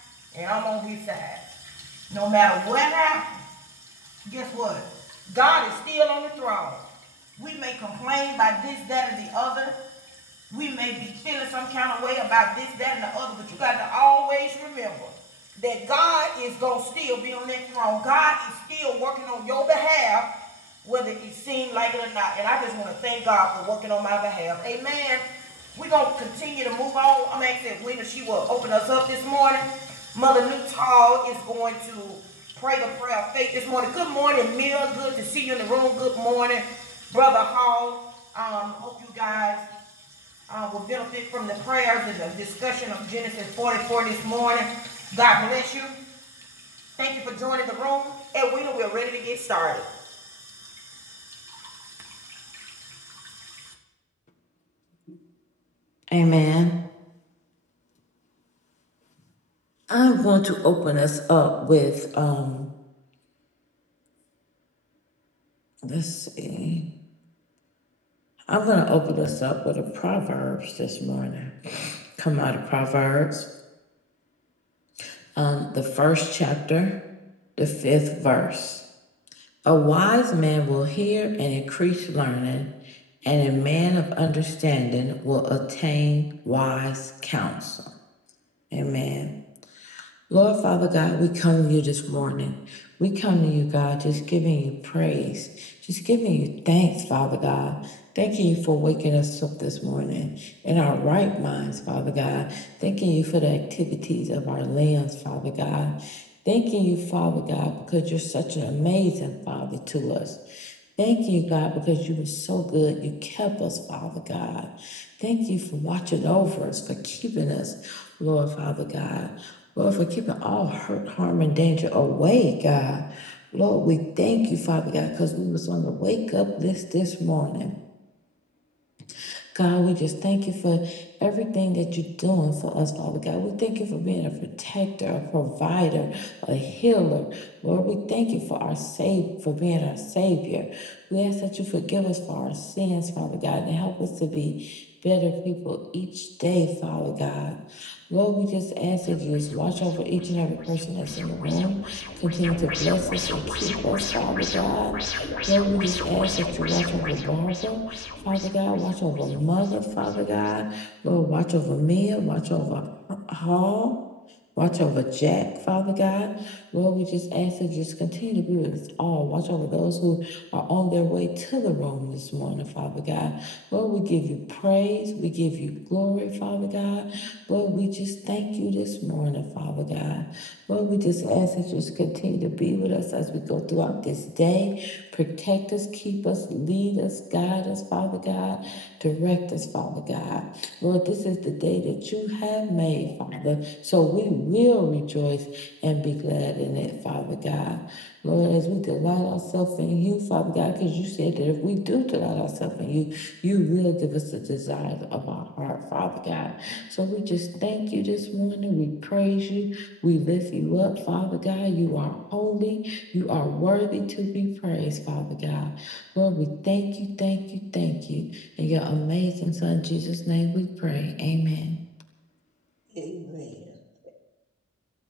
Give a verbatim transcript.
And I'm on his side. No matter what happens, guess what? God is still on the throne. We may complain about this, that, or the other. We may be feeling some kind of way about this, that, and the other. But you got to always remember that God is going to still be on that throne. God is still working on your behalf, whether it seems like it or not. And I just want to thank God for working on my behalf. Amen. We're going to continue to move on. I'm asking Wena, she will open us up this morning. Mother Newtall is going to pray the prayer of faith this morning. Good morning, Mill. Good to see you in the room. Good morning, Brother Hall. Um, hope you guys uh, will benefit from the prayers and the discussion of Genesis forty-four this morning. God bless you. Thank you for joining the room. Edwina, we're ready to get started. Amen. I want to open us up with, um, let's see. I'm going to open us up with a Proverbs this morning. Come out of Proverbs. Um, the first chapter, the fifth verse. A wise man will hear and increase learning, and a man of understanding will attain wise counsel. Amen. Lord, Father God, we come to you this morning. We come to you, God, just giving you praise, just giving you thanks, Father God. Thanking you for waking us up this morning in our right minds, Father God. Thanking you for the activities of our limbs, Father God. Thanking you, Father God, because you're such an amazing Father to us. Thank you, God, because you were so good. You kept us, Father God. Thank you for watching over us, for keeping us, Lord, Father God. Lord, for keeping all hurt, harm, and danger away, God. Lord, we thank you, Father God, because we was on the wake-up list this morning. God, we just thank you for everything that you're doing for us, Father God. We thank you for being a protector, a provider, a healer. Lord, we thank you for our save, for being our Savior. We ask that you forgive us for our sins, Father God, and help us to be better people each day, Father God. Lord, we just ask that you just watch over each and every person that's in the room. Continue to bless us and keep us, Father God. Lord, we just ask that you watch over Barbara, Father God. Watch over Mother, Father God. Lord, watch over Mia. Watch over Hall. Watch over Jack, Father God. Lord, we just ask that you just continue to be with us all. Watch over those who are on their way to the room this morning, Father God. Lord, we give you praise. We give you glory, Father God. Lord, we just thank you this morning, Father God. Lord, we just ask that you just continue to be with us as we go throughout this day. Protect us, keep us, lead us, guide us, Father God. Direct us, Father God. Lord, this is the day that you have made, Father. So we will rejoice and be glad in it, Father God. Lord, as we delight ourselves in you, Father God, because you said that if we do delight ourselves in you, you will give us the desires of our heart, Father God. So we just thank you this morning. We praise you. We lift you up, Father God. You are holy. You are worthy to be praised, Father God. Lord, we thank you, thank you, thank you. In your amazing Son, Jesus' name we pray. Amen. Amen.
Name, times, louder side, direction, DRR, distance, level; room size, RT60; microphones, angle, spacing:
voice 1, 0.3-3.4 4.2-4.8 5.3-6.8 7.4-9.8 10.5-15.1 15.6-20.3 20.8-38.0 38.3-39.6 40.5-45.9 46.4-46.7 47.0-53.7, right 1 dB, 15° right, 1 dB, 2.4 m, -24 dB
voice 2, 2.3-2.7 3.1-3.2 4.5-4.9 5.5-5.6 6.2-6.4 8.5-8.6 10.9-11.1 11.5-11.8 14.4-14.5 14.9-15.0 15.7-16.1 16.7-17.6 18.2-18.3 18.9-19.2 21.6-22.1 23.5-23.6 28.4-28.5 30.3-30.5 32.8-33.0 38.5-39.7 40.6-41.1 41.8-42.1 43.3-43.4 45.5-45.7 46.0-46.1 47.1-48.0 162.6-162.7 183.6-183.8 193.0-193.2 222.9-223.8 224.0-224.1, equal, 35° right, 0 dB, 3.4 m, -44 dB
voice 3, 56.1-56.7 59.9-62.7 65.8-66.9 68.5-73.4 75.0-77.0 77.6-78.8 79.6-83.0 83.2-87.8 88.7-89.3 89.8-127.7 129.1-134.3 134.6-162.9 163.3-163.9 164.6-217.4 217.7-221.8, left 1 dB, 35° left, 4 dB, 1.6 m, -24 dB
sound 1, 149.0-160.5, left 4 dB, 55° left, 2.6 m, -33 dB
26.5 x 15.0 x 3.5 m, 1.0 s
head